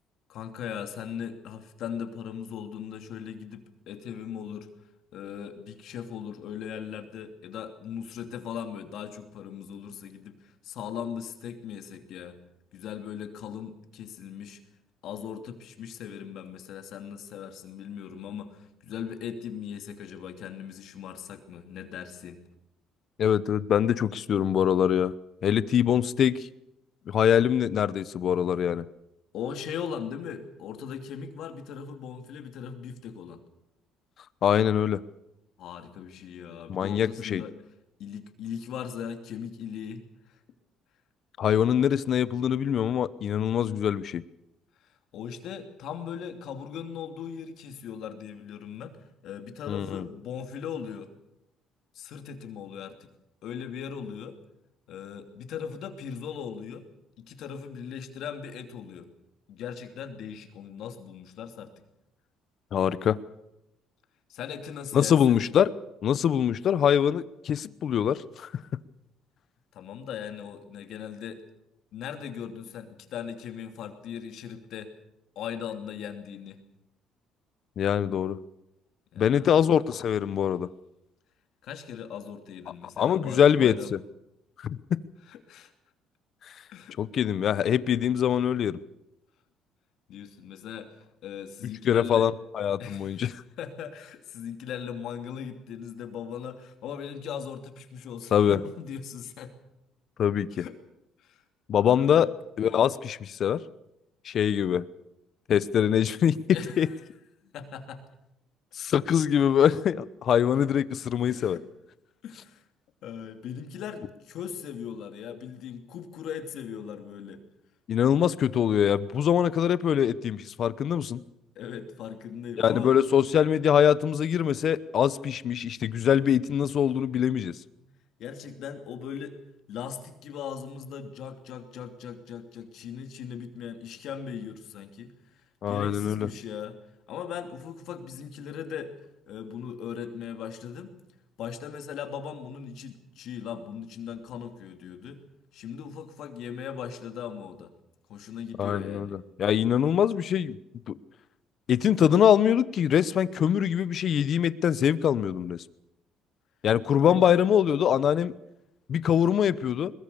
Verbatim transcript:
Kanka ya senle hafiften de paramız olduğunda şöyle gidip et evim olur, e, Big Chef olur öyle yerlerde ya da Nusret'e falan böyle daha çok paramız olursa gidip sağlam bir steak mi yesek ya? Güzel böyle kalın kesilmiş, az orta pişmiş severim ben mesela. Sen nasıl seversin bilmiyorum ama güzel bir et mi yesek acaba? Kendimizi şımarsak mı? Ne dersin? Evet evet ben de çok istiyorum bu aralar ya. Hele T-bone steak hayalim ne- neredeyse bu aralar yani. O şey olan değil mi? Ortada kemik var, bir tarafı bonfile, bir tarafı biftek olan. Aynen öyle. Harika bir şey ya. Bir de Manyak bir ortasında şey. ilik, ilik varsa kemik iliği. Hayvanın neresinden yapıldığını bilmiyorum ama inanılmaz güzel bir şey. O işte tam böyle kaburganın olduğu yeri kesiyorlar diye biliyorum ben. Ee, bir Hı hı. tarafı bonfile oluyor. Sırt eti mi oluyor artık? Öyle bir yer oluyor. Ee, bir tarafı da pirzola oluyor. İki tarafı birleştiren bir et oluyor. Gerçekten değişik. Onu nasıl bulmuşlarsa artık. Harika. Sen eti nasıl Nasıl yersin? bulmuşlar? Nasıl bulmuşlar? Hayvanı kesip buluyorlar. Tamam da yani o ne genelde nerede gördün sen iki tane kemiğin farklı yeri içirip de aynı anda yendiğini? Yani doğru. Ben Yani eti az orta severim bu arada. kaç kere az orta yedin Ama mesela bay- güzel bir bayram? etse. Çok yedim ya. Hep yediğim zaman öyle yerim. Diyorsun. Mesela e, Üç kere sizinkilerle falan hayatım boyunca. sizinkilerle mangala gittiğinizde babana baba benimki az orta pişmiş olsun Tabii. diyorsun sen. Tabii ki. Babam da Ee, böyle az pişmiş sever. Şey gibi. Testere Necmi'nin yediği sakız gibi böyle hayvanı direkt ısırmayı sever. e, benimkiler köz seviyorlar ya bildiğin kupkuru et seviyorlar böyle. İnanılmaz kötü oluyor ya. Bu zamana kadar hep öyle et yemişiz. Farkında mısın? Evet farkındayım Yani ama böyle sosyal medya hayatımıza girmese az pişmiş işte güzel bir etin nasıl olduğunu bilemeyeceğiz. gerçekten o böyle lastik gibi ağzımızda cak cak cak cak cak cak çiğne çiğne bitmeyen işkembe yiyoruz sanki. Aynen öyle. Gereksizmiş ya. Ama ben ufak ufak bizimkilere de e, bunu öğretmeye başladım. Başta mesela babam bunun içi çiğ lan bunun içinden kan akıyor diyordu. Şimdi ufak ufak yemeye başladı ama o da. Hoşuna gidiyor Aynen yani. öyle. Ya inanılmaz bir şey. Bu- Etin tadını almıyorduk ki resmen kömür gibi bir şey yediğim etten zevk almıyordum resmen. Yani Kurban Bayramı oluyordu. Anneannem bir kavurma yapıyordu.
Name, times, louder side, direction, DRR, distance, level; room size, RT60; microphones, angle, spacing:
voice 1, 0.3-4.7 5.1-12.4 12.7-14.6 15.0-22.4 29.3-33.4 35.6-37.5 38.0-40.4 44.8-49.0 49.2-51.1 51.9-53.1 53.4-54.4 54.9-56.9 57.2-59.1 59.5-61.7 64.3-65.4 69.7-71.4 71.9-74.9 75.3-76.6 79.1-79.7 81.6-83.9 85.3-85.7 86.7-87.0 90.1-92.3 92.8-93.3 93.6-99.5 100.6-100.7 101.2-101.4 101.8-102.3 106.5-106.9 107.4-108.0 111.3-111.7 112.2-112.6 113.0-117.4 121.5-122.9 127.8-129.4 129.7-135.4 135.7-136.8 137.1-138.9 139.3-141.0 141.4-145.2 145.5-147.7 148.1-149.2 157.0-157.3, left 8 dB, 65° left, 6 dB, 2.8 m, -39 dB
voice 2, 23.2-25.1 25.4-26.4 27.1-28.8 34.4-35.0 36.7-37.4 41.4-44.2 49.7-50.1 62.7-63.2 64.9-65.7 66.0-68.8 77.8-78.4 79.2-80.7 83.0-84.0 84.6-84.8 87.0-88.8 91.8-93.3 98.3-98.6 100.2-100.7 101.7-102.3 102.6-103.6 104.2-104.9 105.5-106.4 106.8-106.9 108.8-111.6 117.9-121.2 122.6-127.5 135.6-136.3 148.6-150.6 150.9-151.0 151.7-155.6 156.6-158.3 158.9-159.9, left 9 dB, 50° left, 17 dB, 0.9 m, -23 dB
21.5 x 21.0 x 7.0 m, 0.86 s
cardioid pair, 120°, 0 cm